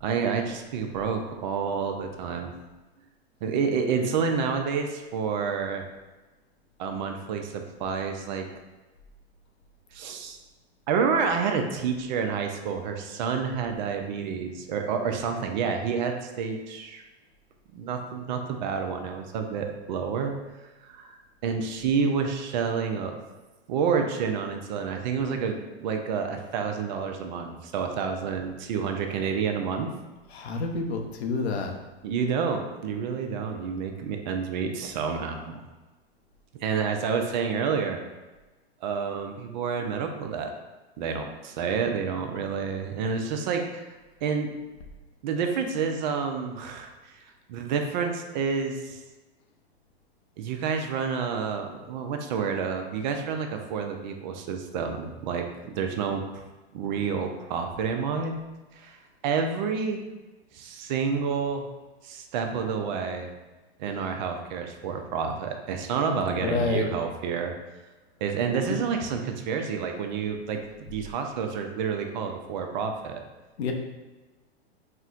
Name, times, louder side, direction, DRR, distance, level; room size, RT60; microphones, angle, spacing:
voice 1, 0.0-2.5 3.4-5.9 6.8-8.5 9.9-10.4 10.9-17.0 17.7-20.3 20.8-21.2 21.4-23.1 23.7-29.9 32.0-35.6 36.6-38.0 38.8-40.5 41.0-44.0 44.2-44.5 45.2-47.2 47.5-49.0 50.4-56.4 56.7-58.4 58.7-59.0 59.2-60.0 60.5-61.7 62.0-63.3 63.8-67.5 68.2-70.6 70.9-73.2, right 6 dB, 45° right, 4 dB, 0.4 m, -29 dB
voice 2, 30.3-31.7 66.4-66.9 73.6-73.7, left 3 dB, 75° left, 3 dB, 0.6 m, -28 dB
4.2 x 2.1 x 2.4 m, 1.1 s
hypercardioid pair, 120°, 32 cm